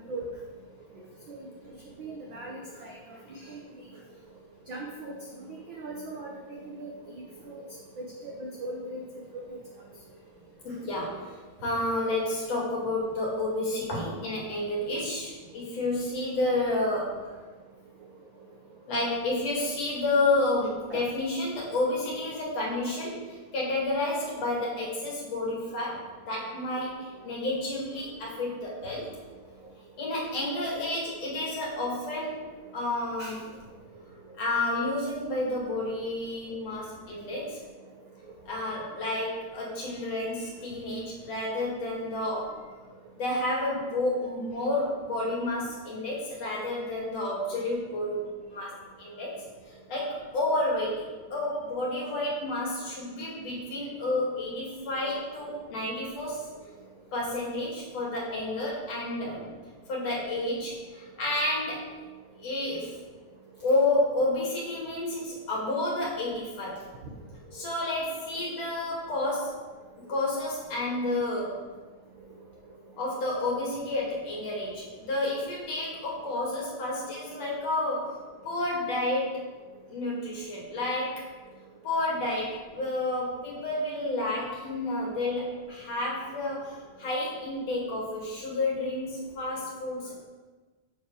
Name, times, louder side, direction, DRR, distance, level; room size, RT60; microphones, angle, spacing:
voice 1, 2.0-2.9 3.5-3.6 4.7-5.1 5.7-6.3 6.8-6.9 7.5-7.6 8.2-9.0 9.5-9.6 20.9-21.0 33.2-33.3 40.2-40.3, right 2 dB, 70° right, -1 dB, 1.2 m, -38 dB
voice 2, 10.6-17.3 18.9-29.1 30.0-32.4 32.7-33.4 34.4-37.6 38.5-42.6 43.2-49.4 49.9-56.5 57.1-59.5 59.9-61.8 62.3-62.9 63.6-66.8 67.5-69.6 70.0-71.6 73.0-79.5 79.9-81.3 81.8-90.2, left 2 dB, 60° left, -4 dB, 3.3 m, -30 dB
8.2 x 4.8 x 6.2 m, 1.3 s
omnidirectional pair, 3.3 m